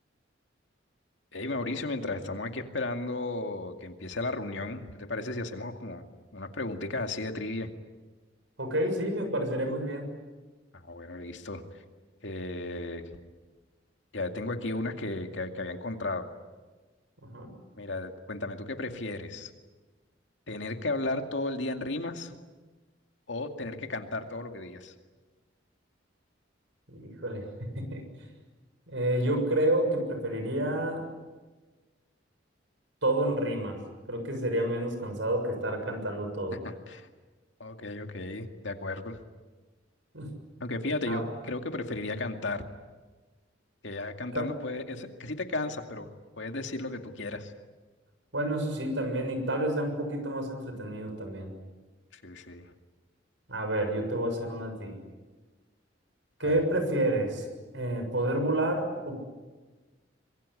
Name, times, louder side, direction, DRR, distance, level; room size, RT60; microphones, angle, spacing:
voice 1, 1.3-6.0 6.3-7.7 10.7-11.6 12.2-13.0 14.1-16.3 17.8-19.5 20.5-22.3 23.3-24.9 36.6-37.1 37.6-39.2 40.6-42.6 43.8-46.1 46.4-47.5 52.1-52.6 56.4-56.6, left 2 dB, 70° left, 5 dB, 2.4 m, -34 dB
voice 2, 8.6-10.1 17.3-17.5 26.9-28.0 28.9-31.0 33.0-33.8 34.1-36.6 40.1-40.3 41.1-41.3 44.3-44.5 48.3-51.5 53.5-55.0 56.4-57.5 57.7-59.2, right 1 dB, 70° right, 6 dB, 7.0 m, -29 dB
25.0 x 23.0 x 10.0 m, 1.3 s
head